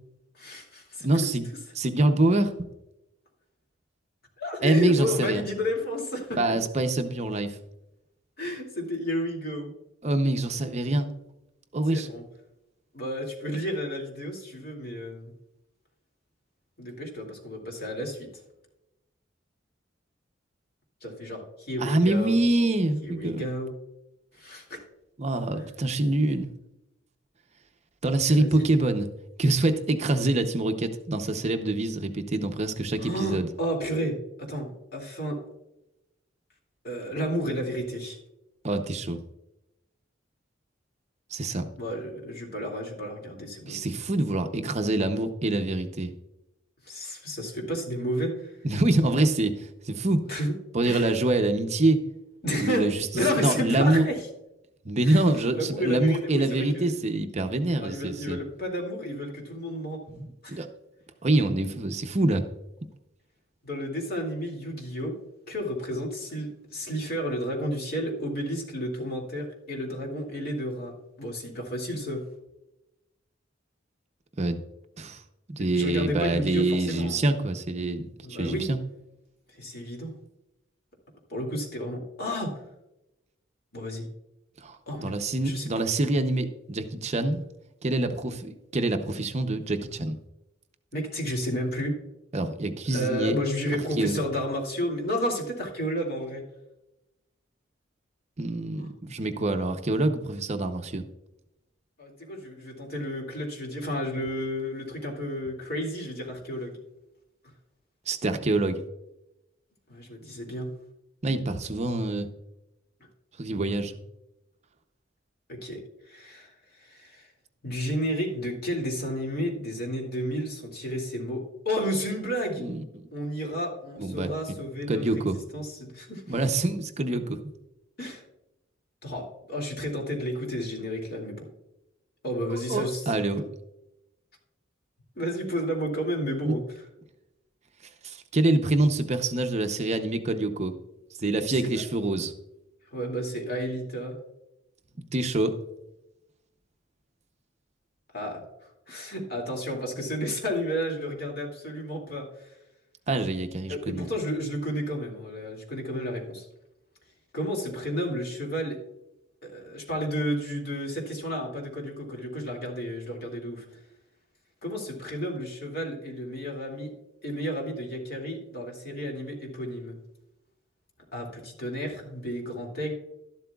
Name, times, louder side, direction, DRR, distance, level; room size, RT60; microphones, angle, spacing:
voice 1, 0.3-1.1 4.4-6.5 8.4-9.7 11.9-12.2 12.9-15.3 16.8-18.3 21.0-22.4 23.0-23.7 24.4-24.8 28.4-28.7 33.0-35.4 36.8-38.2 41.8-43.8 46.9-48.5 50.3-50.5 50.8-51.1 52.4-54.2 55.0-55.2 55.5-57.0 57.8-60.0 60.4-60.6 63.6-65.2 65.5-72.3 75.7-77.2 78.2-78.7 79.5-80.2 81.3-82.6 83.7-84.1 84.9-85.2 85.4-85.7 90.9-92.0 92.9-96.4 98.7-98.9 102.0-106.8 109.9-110.7 115.5-115.8 116.1-117.3 117.6-122.6 123.1-126.2 128.0-128.2 129.0-131.4 132.2-133.1 135.2-136.6 141.5-141.6 142.9-144.2 148.1-148.4 148.9-152.5 153.7-156.4 157.3-158.8 159.4-163.6 164.6-166.9 167.2-169.9 171.1-172.9, equal, 55° left, 0 dB, 2.4 m, -32 dB
voice 2, 1.0-1.4 1.7-2.5 4.6-5.4 6.4-7.6 10.0-11.1 11.7-12.1 21.8-23.4 25.2-26.5 28.0-29.1 29.4-33.5 38.6-39.2 41.3-41.7 43.7-46.1 48.6-50.2 50.7-52.0 52.6-53.1 53.4-54.0 54.8-58.4 60.1-60.7 61.2-62.5 74.4-74.6 75.0-75.2 75.5-78.8 84.6-87.4 87.8-90.2 92.3-93.4 94.0-94.2 98.4-101.0 108.1-108.8 111.2-112.3 113.4-114.0 122.6-122.8 124.0-124.6 124.9-125.4 126.3-127.5 132.5-133.4 136.4-136.5 138.0-140.8 141.2-142.3 145.1-145.6 153.1-154.1, right 2 dB, 35° right, 7 dB, 0.7 m, -25 dB
12.5 x 11.5 x 2.3 m, 0.90 s
head